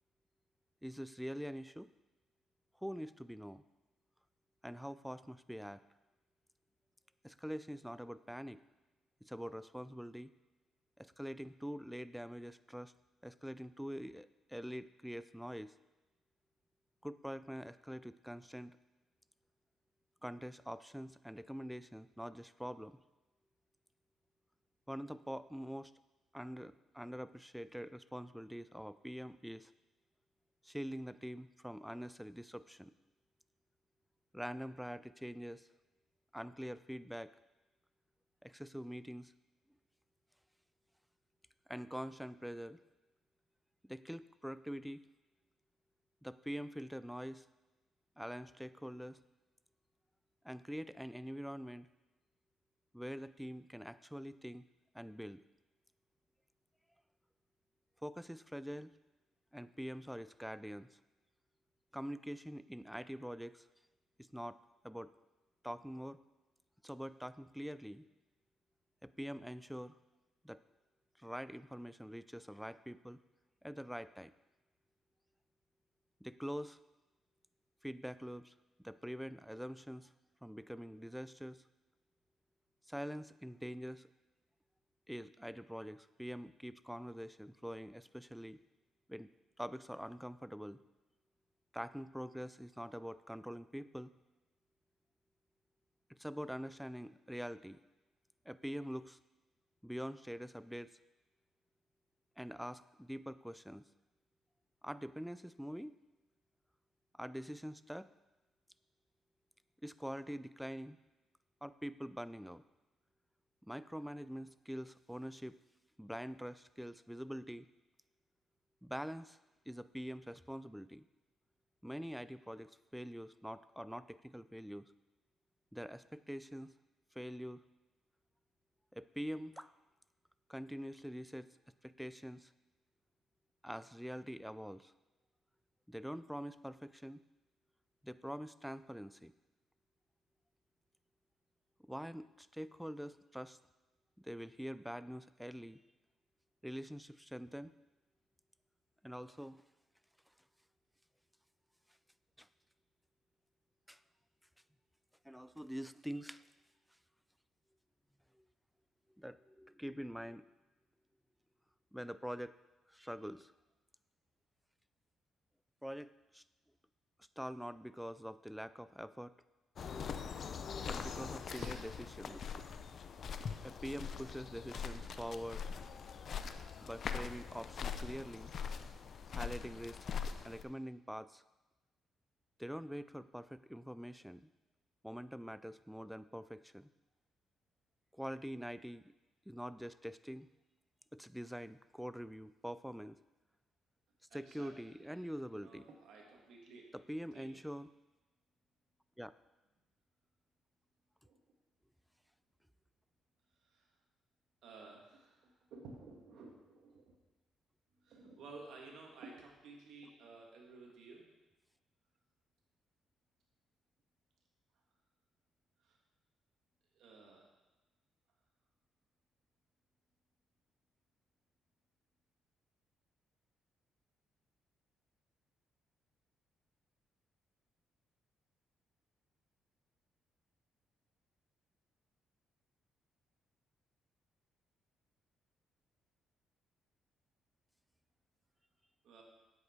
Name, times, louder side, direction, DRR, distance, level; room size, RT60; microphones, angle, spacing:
voice 1, 0.8-1.9 2.8-3.6 4.6-5.8 7.2-8.6 9.2-10.3 11.0-12.9 13.2-15.7 17.0-18.7 20.2-23.0 24.9-25.9 26.3-29.7 30.6-32.9 34.3-35.7 36.3-37.3 38.4-39.3 41.7-42.8 43.8-45.0 46.2-47.4 48.2-49.2 50.4-51.9 52.9-54.6 54.9-55.4 58.0-58.9 59.5-60.9 61.9-63.7 64.2-64.6 64.8-65.1 65.6-66.2 66.8-68.1 69.0-70.0 70.4-70.6 71.2-73.2 73.6-74.3 76.2-76.8 77.8-78.5 78.8-80.1 80.4-81.6 82.9-84.1 85.1-88.6 89.1-89.3 89.6-90.8 91.7-94.1 96.1-97.8 98.5-99.2 99.8-100.9 102.4-103.8 104.8-106.0 107.1-108.1 109.8-111.0 111.6-112.6 113.6-115.6 116.0-117.7 118.8-119.4 119.7-121.0 121.8-124.9 125.7-126.7 127.2-127.6 128.9-129.7 130.5-131.5 131.8-132.5 133.6-134.9 135.9-137.2 138.0-139.3 141.8-143.6 144.2-145.8 146.6-147.7 149.0-149.6 152.4-152.5 153.9-154.0 155.2-156.4 159.2-160.5 161.9-162.5 162.9-163.5 165.8-166.4 167.4-169.4 170.8-172.4 173.6-175.7 176.8-178.5 179.3-180.1 180.4-181.4 182.6-184.5 185.0-186.9 188.1-189.1 189.5-190.5 191.1-193.2 194.3-195.9 196.9-197.9 199.2-199.3, equal, ahead, 15 dB, 0.4 m, -45 dB
sound 1, 169.8-180.6, left 6 dB, 55° left, 0.6 m, -42 dB
voice 2, 171.5-171.8 194.3-196.8 197.2-197.6 201.2-201.4 203.6-203.9 204.6-207.2 208.0-211.3 215.8-216.0 216.9-217.4 239.0-239.2, right 3 dB, 75° right, 0 dB, 2.2 m, -55 dB
9.7 x 8.2 x 4.7 m, 1.1 s
cardioid pair, 90°, 0 cm